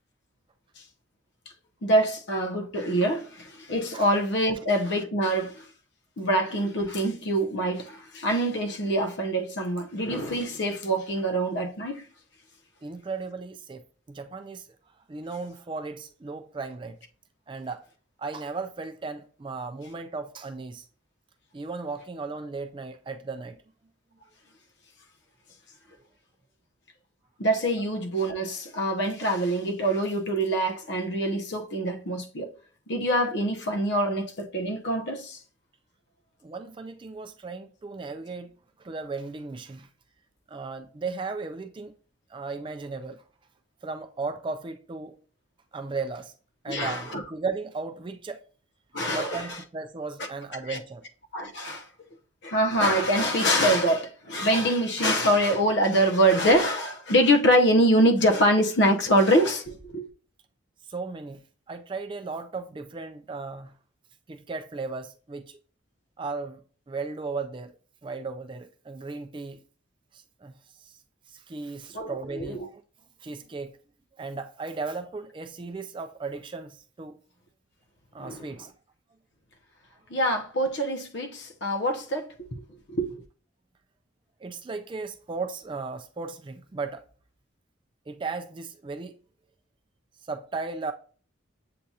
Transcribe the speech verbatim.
That's uh, good to hear. It's always a bit nerve wracking to think you might unintentionally offended someone. Did you feel safe walking around at night? Incredibly safe. Japan is renowned for its low crime rate, and uh, I never felt an uh, moment of unease, even walking alone late night at the night. That's a huge bonus uh, when traveling. It allows you to relax and really soak in the atmosphere. Did you have any funny or unexpected encounters? One funny thing was trying to navigate to the vending machine. Uh, they have everything uh, imaginable, from hot coffee to umbrellas, and uh, figuring out which button to press was an adventure. Haha, I can picture that. Vending machines are a whole other world there. Did you try any unique Japanese snacks or drinks? So many. I tried a lot of different uh, Kit Kat flavors, which are wild over there. Wild over there. Uh, green tea, s- uh, s- ski, strawberry, cheesecake, and I developed a series of addictions to uh, sweets. Yeah, pochery sweets. Uh, what's that? It's like a sports uh, sports drink, but it has this very subtle uh,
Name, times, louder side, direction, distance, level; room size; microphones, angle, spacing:
voice 1, 1.8-5.7 6.2-12.0 27.4-32.5 32.9-35.4 46.7-47.2 48.9-49.5 50.7-50.8 51.3-51.8 52.4-60.1 71.9-72.7 78.2-78.5 80.1-82.6 82.9-83.2, equal, 55° left, 0.8 m, -25 dB
voice 2, 12.8-17.0 17.5-17.8 18.2-20.9 21.5-23.6 36.4-38.5 38.8-39.9 40.5-42.0 42.3-43.2 43.8-45.2 45.7-46.3 46.6-48.4 49.1-51.0 60.8-61.4 61.7-63.8 64.3-65.6 66.2-66.6 66.9-67.7 68.0-69.6 70.1-71.0 71.3-72.8 73.2-73.8 74.2-77.2 78.1-78.7 84.4-87.0 88.1-89.2 90.2-90.9, right 4 dB, 25° right, 0.3 m, -36 dB
7.5 x 2.8 x 2.3 m
head